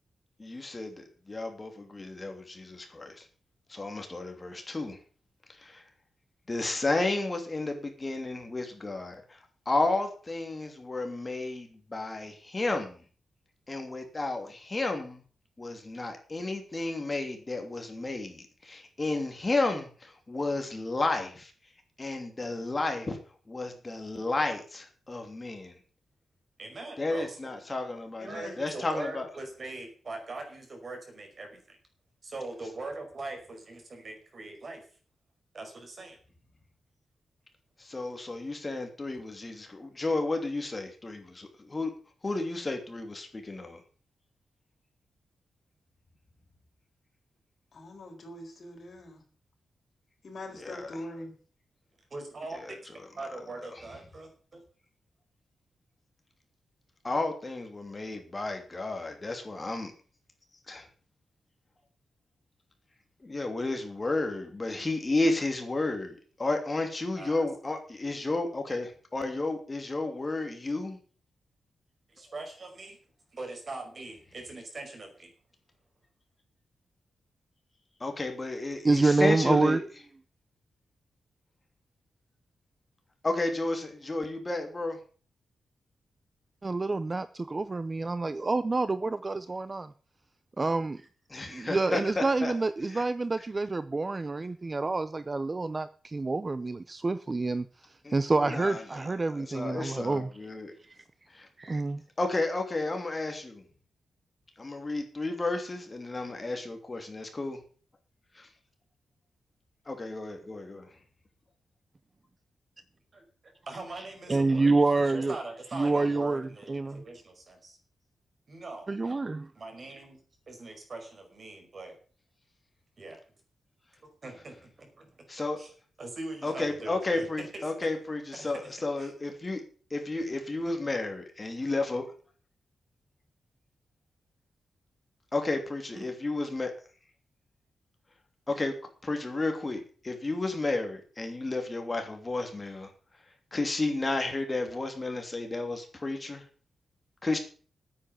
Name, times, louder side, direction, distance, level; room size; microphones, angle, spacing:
voice 1, 0.4-3.2 3.7-5.0 5.6-5.8 6.5-13.0 13.7-15.2 15.6-21.5 22.0-23.2 23.5-25.8 27.0-29.3 37.8-41.9 42.2-43.8 50.5-51.1 57.0-59.9 60.7-60.9 63.2-71.0 78.0-79.8 83.2-85.0 91.3-92.5 92.9-93.0 98.0-100.7 101.3-101.8 102.2-103.6 104.6-107.6 108.3-108.5 109.9-111.0 125.3-125.6 126.4-129.6 129.9-132.0 135.3-136.7 138.5-138.7 139.0-142.9 143.5-146.4 147.2-147.4, left 2 dB, 25° left, 2.9 m, -32 dB
voice 2, 26.6-27.5 28.2-31.8 32.2-34.9 35.5-36.2 52.1-52.8 53.2-54.6 67.2-67.5 72.1-73.0 73.3-75.3 113.1-117.8 118.5-119.2 119.6-120.2 120.5-122.0 123.0-123.2 124.0-125.1 125.6-125.7 126.0-127.6 128.4-128.7 129.0-129.1, right 2 dB, 45° right, 5.3 m, -42 dB
voice 3, 28.2-28.6 47.7-49.2 50.2-51.3, left 1 dB, 50° left, 4.5 m, -42 dB
voice 4, 78.8-79.8 86.6-89.9 90.6-91.1 91.5-100.3 100.8-101.0 101.6-102.0 114.3-115.4 115.7-117.0 118.9-119.5, right 3 dB, 25° right, 0.6 m, -28 dB
9.7 x 8.7 x 9.1 m
wide cardioid pair, 120°, 0 cm